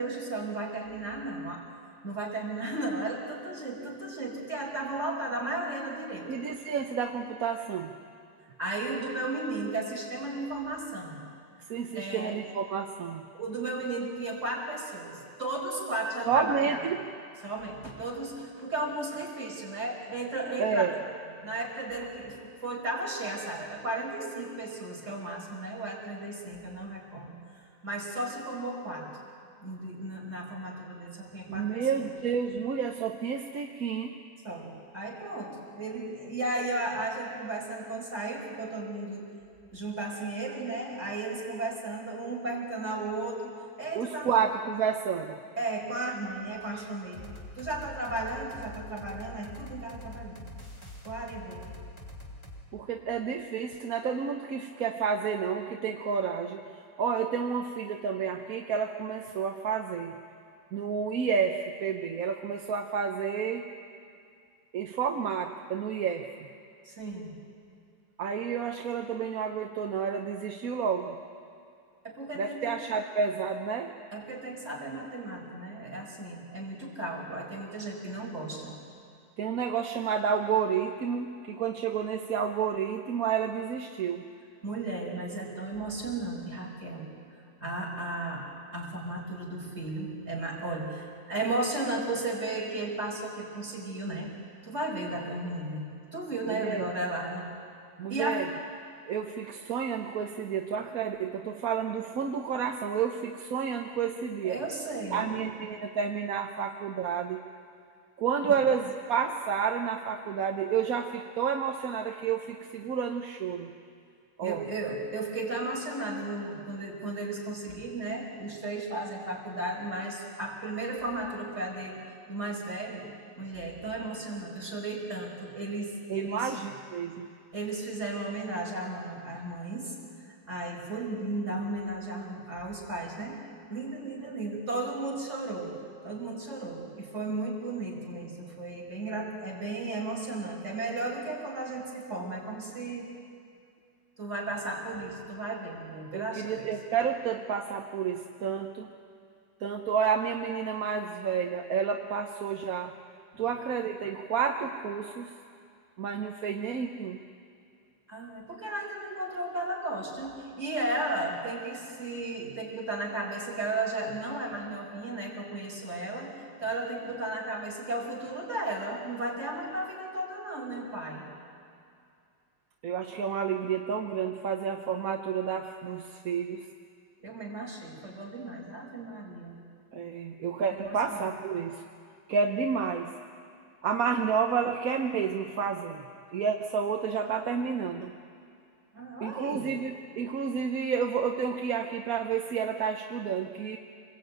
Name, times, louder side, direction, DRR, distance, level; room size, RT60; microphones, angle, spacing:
voice 1, 0.0-1.6 2.0-6.3 8.6-11.2 11.9-12.4 13.3-16.8 17.4-21.0 21.4-29.1 29.6-32.1 34.4-39.3 39.7-44.3 45.6-47.3 47.6-50.4 51.0-51.7 66.8-67.3 72.0-72.8 74.1-78.8 84.6-87.1 87.6-94.3 94.6-95.8 96.1-97.5 98.1-98.4 104.4-105.4 108.5-108.6 114.4-122.0 122.3-123.1 123.4-126.6 127.5-130.0 130.2-133.4 133.7-135.8 136.0-143.1 144.2-146.7 153.3-153.4 158.1-171.3 177.2-179.6 180.8-181.2 188.9-189.7, right 2 dB, 40° right, -1 dB, 5.4 m, -35 dB
voice 2, 6.3-7.9 11.7-13.3 16.3-17.0 20.6-20.9 31.5-34.2 43.9-45.4 46.8-46.9 52.7-60.2 60.7-63.6 64.7-66.5 68.2-71.2 72.4-73.9 79.4-84.3 96.5-96.9 98.0-98.4 99.1-104.6 105.1-107.4 108.2-113.7 114.4-114.6 126.1-127.3 146.1-148.9 149.6-152.9 153.4-155.3 156.0-157.2 172.8-176.7 179.9-181.8 182.3-183.1 183.8-186.0 186.3-188.1 189.2-193.8, right 7 dB, 55° right, 4 dB, 1.2 m, -30 dB
sound 1, 47.1-52.6, left 1 dB, 15° left, 3.3 m, -44 dB
26.0 x 20.5 x 9.2 m, 2.4 s
omnidirectional pair, 2.0 m